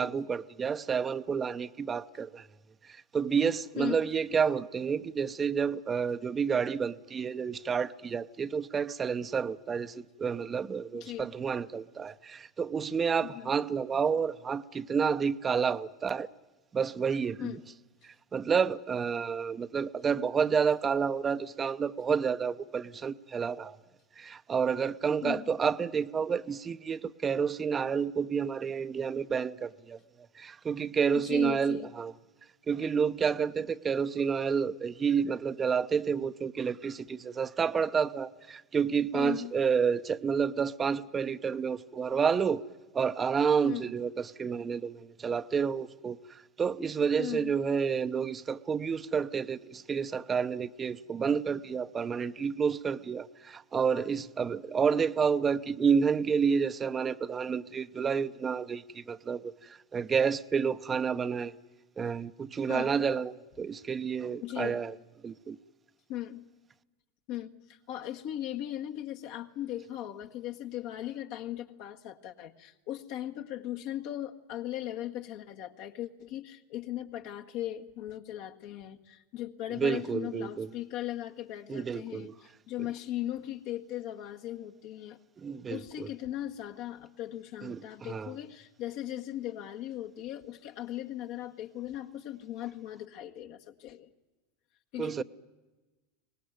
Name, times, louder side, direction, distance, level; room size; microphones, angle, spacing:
voice 1, 0.0-2.5 2.8-16.3 16.7-17.6 18.0-23.8 24.2-30.0 30.3-32.1 32.7-42.6 42.9-61.5 62.0-64.9 65.2-65.6 79.8-80.7 81.7-82.3 85.4-86.1 87.6-88.3 95.0-95.2, right 6 dB, 25° right, 0.8 m, -30 dB
voice 2, 10.9-11.3 13.2-13.5 17.4-17.6 25.2-25.5 31.2-31.9 39.1-39.5 43.6-43.9 47.2-47.5 62.7-63.0 64.4-64.8 66.1-66.4 67.3-85.2 85.7-94.1 94.9-95.2, left 13 dB, 55° left, 1.7 m, -38 dB
24.0 x 19.5 x 9.5 m
hypercardioid pair, 90°, 0 cm